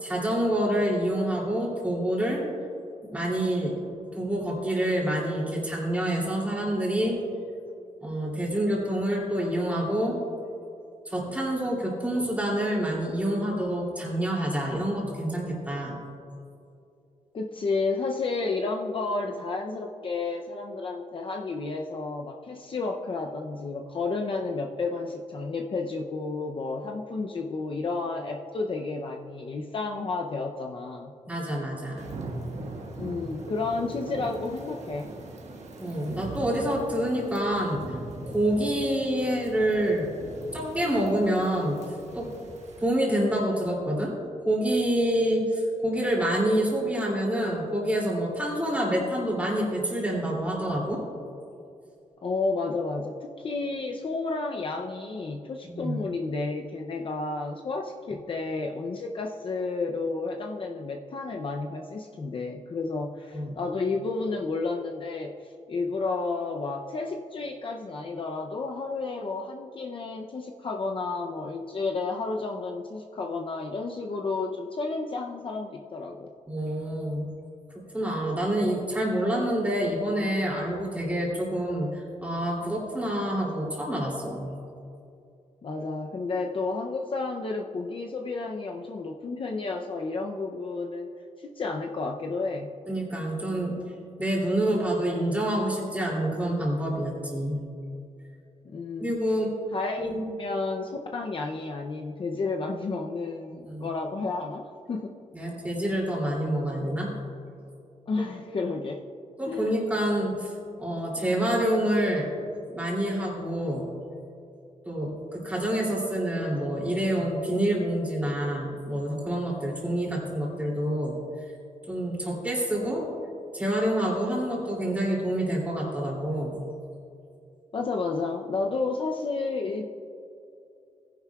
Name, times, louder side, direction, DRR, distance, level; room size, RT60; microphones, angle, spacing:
voice 1, 0.0-2.4 3.1-3.7 4.1-7.2 8.0-10.2 11.0-16.0 31.3-32.1 35.8-38.0 38.2-40.1 40.5-41.9 42.1-42.3 42.8-44.1 44.4-51.0 55.7-56.0 63.3-63.6 76.5-77.3 77.9-84.5 92.9-93.8 94.2-97.6 99.0-99.5 100.0-100.3 103.5-103.9 105.3-107.1 109.4-110.5 110.8-112.3 112.7-113.9 114.8-121.2 121.9-123.0 123.5-126.6, right 1 dB, 10° right, -3 dB, 2.8 m, -27 dB
voice 2, 17.3-31.1 32.9-35.1 52.2-65.3 65.7-76.3 85.6-91.1 91.4-92.7 98.6-99.3 99.7-100.1 100.4-105.1 108.1-109.0 109.5-109.8 127.7-129.9, left 3 dB, 45° left, 2 dB, 0.6 m, -31 dB
sound 1, 32.0-42.9, right 2 dB, 60° right, 1.4 m, -40 dB
18.0 x 10.5 x 2.4 m, 2.6 s
wide cardioid pair, 150°, 13 cm